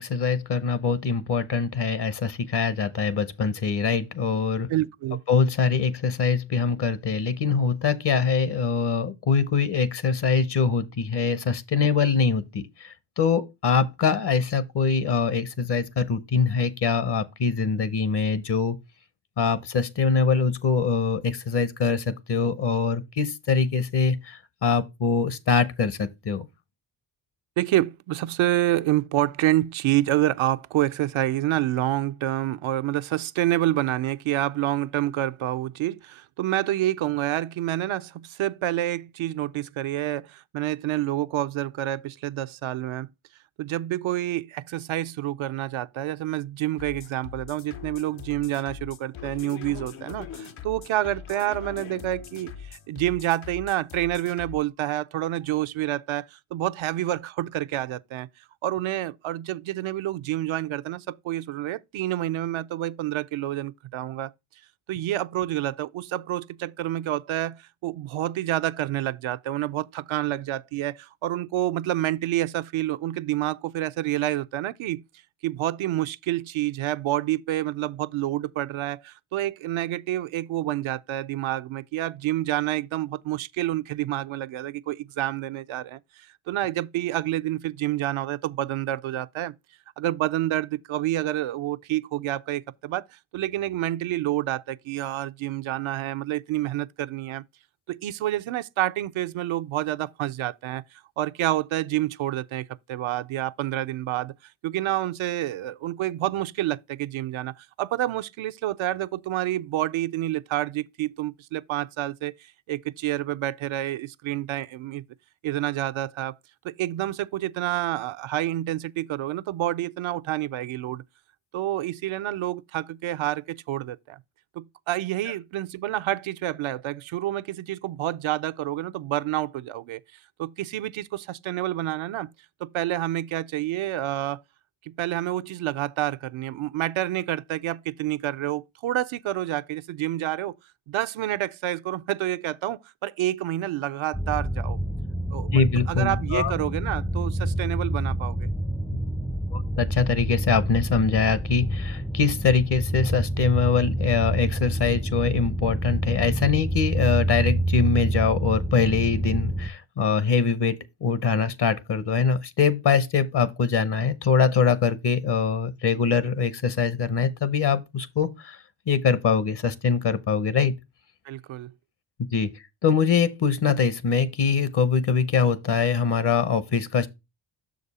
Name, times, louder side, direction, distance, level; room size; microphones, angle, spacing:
voice 1, 0.0-4.7 5.3-18.8 19.4-26.5 125.3-125.4 145.5-146.5 149.5-168.6 168.9-170.7 172.3-172.5 172.8-177.1, left 5 dB, 60° left, 0.9 m, -23 dB
voice 2, 4.7-5.2 27.6-43.1 43.6-58.3 58.6-64.3 64.9-75.0 75.4-89.5 90.0-97.4 97.9-104.3 104.6-115.0 115.4-116.3 116.6-121.0 121.5-124.2 124.6-130.0 130.4-132.3 132.6-134.4 134.8-140.5 140.9-144.8 145.3-145.6 145.9-148.5 171.3-171.7, right 14 dB, 80° right, 0.6 m, -28 dB
sound 1, 46.8-54.6, left 8 dB, 80° left, 1.0 m, -41 dB
sound 2, 144.1-159.7, right 1 dB, ahead, 0.3 m, -28 dB
6.6 x 5.2 x 4.0 m
cardioid pair, 85°, 47 cm